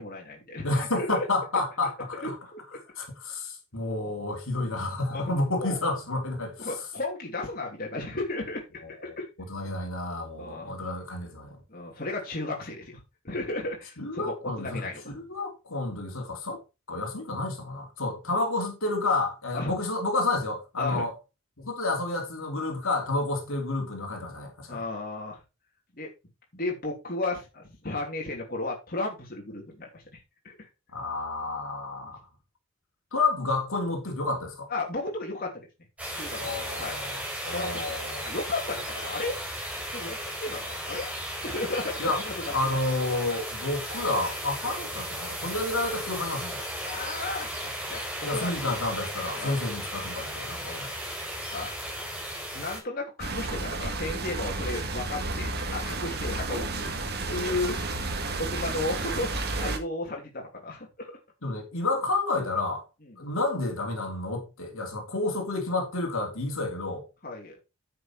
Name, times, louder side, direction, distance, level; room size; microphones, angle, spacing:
voice 1, 0.0-1.2 2.2-2.8 5.1-5.3 5.6-5.8 6.6-9.3 10.4-10.7 11.7-15.1 19.5-19.7 20.8-21.1 24.7-25.4 25.9-26.1 26.5-30.2 30.4-30.7 32.0-32.1 34.7-35.7 36.1-37.0 37.5-37.8 38.2-39.4 39.9-41.1 41.4-42.5 46.8-48.7 49.4-49.5 51.5-51.7 52.5-56.9 57.3-57.8 58.1-61.2 63.1-63.2 67.2-67.6, left 2 dB, 40° left, 3.1 m, -34 dB
voice 2, 0.6-2.3 3.0-6.7 9.1-9.2 9.5-11.6 14.0-16.6 16.9-21.1 21.6-24.8 30.9-32.2 33.1-34.7 36.4-38.3 42.0-42.2 42.5-46.6 48.2-50.9 57.3-57.6 61.4-62.8 63.2-67.1, left 2 dB, 65° left, 3.1 m, -30 dB
sound 1, 36.0-52.8, equal, 5° right, 4.0 m, -35 dB
sound 2, 53.2-59.8, right 2 dB, 50° right, 1.9 m, -32 dB
9.7 x 6.8 x 4.6 m
head